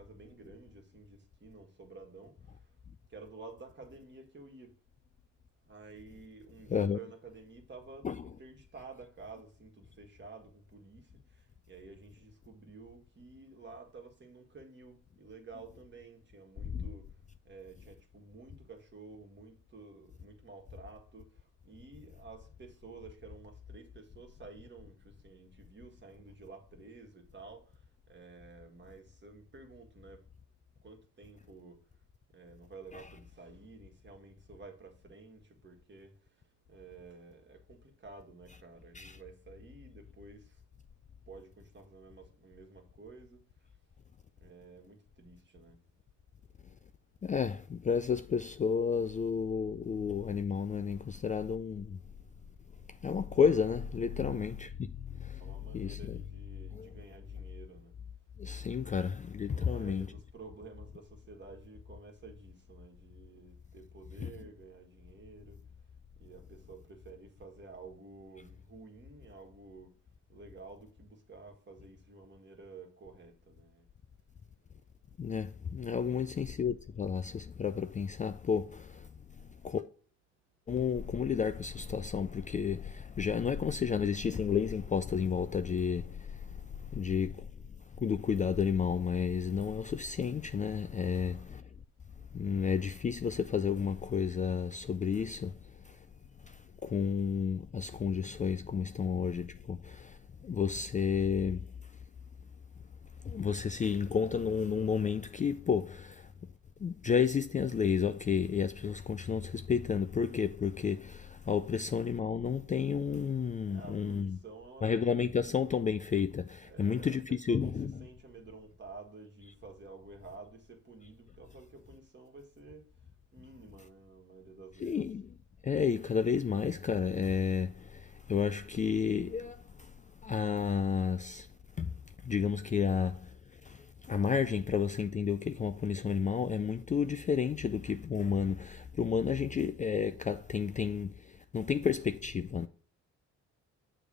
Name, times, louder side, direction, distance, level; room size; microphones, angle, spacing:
voice 1, 0.0-2.6 3.1-4.8 5.7-17.1 17.4-27.7 28.1-30.2 30.8-31.8 32.3-36.2 36.7-40.6 41.3-43.5 44.4-45.8 54.1-54.5 55.0-55.1 55.4-58.0 59.5-65.6 66.2-69.9 70.3-73.9 76.0-76.3 91.2-91.5 113.6-115.6 116.6-122.9 123.3-125.1, right 3 dB, 35° right, 1.8 m, -52 dB
voice 2, 47.2-52.0 53.0-55.4 55.7-56.2 56.7-56.9 58.4-60.1 75.2-79.1 79.6-79.9 80.7-86.6 86.9-87.5 88.0-91.6 92.3-95.5 95.8-96.0 96.4-101.7 103.2-106.3 106.8-114.4 114.8-117.9 124.8-125.3 125.6-129.9 130.2-131.5 131.8-131.9 132.2-133.3 133.6-142.7, left 6 dB, 25° left, 0.3 m, -31 dB
7.0 x 3.3 x 6.1 m
cardioid pair, 90°, 30 cm